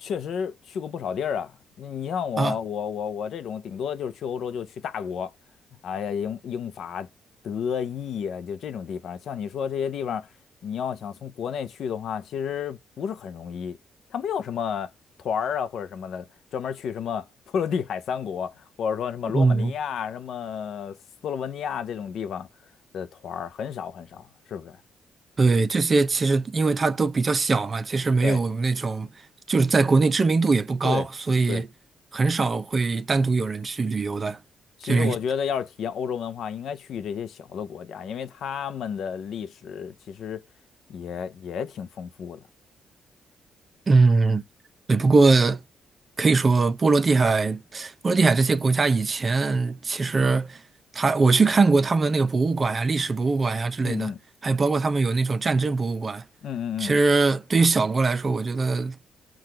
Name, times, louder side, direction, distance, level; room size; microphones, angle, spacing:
voice 1, 0.0-5.3 5.8-7.1 7.4-10.3 10.6-13.8 14.1-14.9 15.2-21.0 21.2-22.5 22.9-24.8 28.2-28.4 30.8-31.1 31.5-31.6 34.8-40.4 40.9-42.4 53.8-54.2 56.4-57.0, left 7 dB, 70° left, 0.5 m, -31 dB
voice 2, 19.3-19.7 25.4-29.1 29.5-31.7 32.1-34.4 34.8-35.2 43.9-44.4 44.9-45.6 46.2-50.6 50.9-54.1 54.4-56.3 56.8-59.0, right 3 dB, 35° right, 0.6 m, -21 dB
5.8 x 2.3 x 3.2 m
cardioid pair, 85°, 0 cm